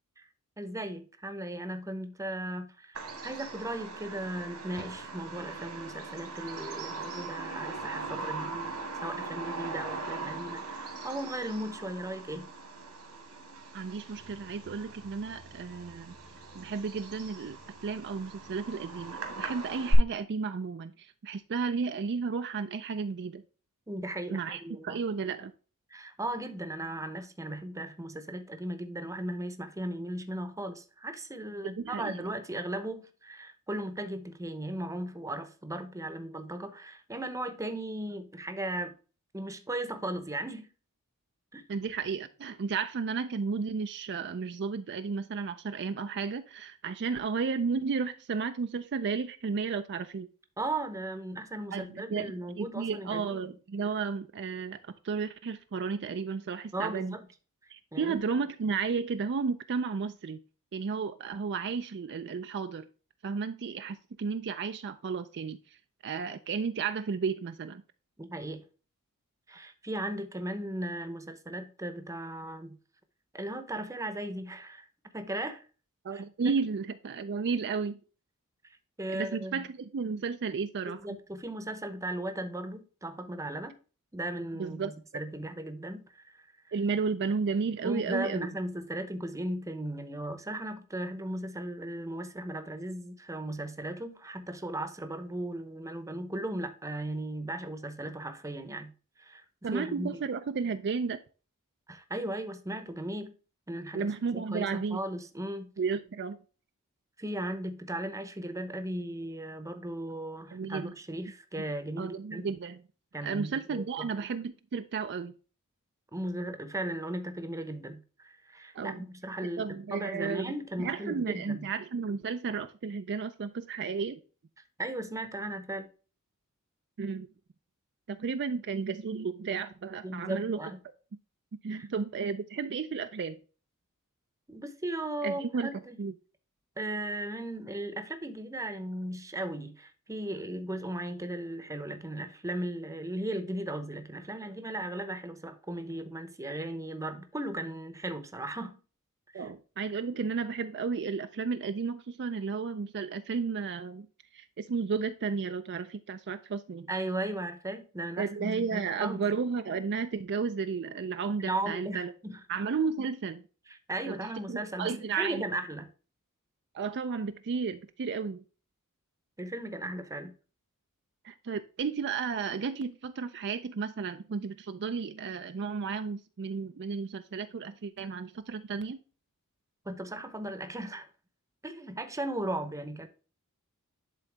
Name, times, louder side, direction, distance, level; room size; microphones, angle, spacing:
voice 1, 0.6-12.5 23.9-25.0 25.9-38.9 39.3-40.7 41.5-41.6 50.6-53.4 56.7-57.2 57.9-58.2 68.2-68.6 69.5-72.8 73.3-74.9 75.1-75.6 76.1-76.5 78.6-79.6 80.8-83.7 84.1-86.4 87.8-98.9 99.2-100.2 101.9-103.3 103.7-105.7 107.2-112.5 113.1-114.1 116.1-121.7 124.8-125.9 130.0-130.8 131.7-131.9 134.5-136.0 136.8-148.8 149.3-149.5 156.9-159.2 161.4-162.4 163.7-165.9 169.4-170.3 179.9-181.1 181.6-183.1, right 1 dB, 15° right, 0.8 m, -37 dB
Bird vocalization bird call bird song, 2.9-19.9, right 2 dB, 85° right, 2.1 m, -39 dB
voice 2, 13.7-16.2 16.5-17.6 17.8-23.4 24.3-25.5 31.6-32.3 41.7-50.3 51.7-54.8 55.0-57.1 57.7-60.4 60.7-62.9 63.2-65.6 66.0-67.8 76.0-78.0 79.1-81.0 84.5-84.9 86.7-88.5 99.6-101.2 103.9-105.0 105.8-106.4 110.5-111.0 111.6-111.7 112.0-112.8 113.2-115.3 118.7-119.0 119.6-120.5 120.8-124.2 127.0-127.3 128.1-130.6 131.6-133.4 135.2-135.7 136.0-136.1 149.3-154.1 154.3-156.9 158.2-162.1 162.5-163.4 164.1-164.2 164.5-165.4 166.7-168.4 171.2-179.0, right 5 dB, 50° right, 0.4 m, -33 dB
11.0 x 3.9 x 3.4 m
head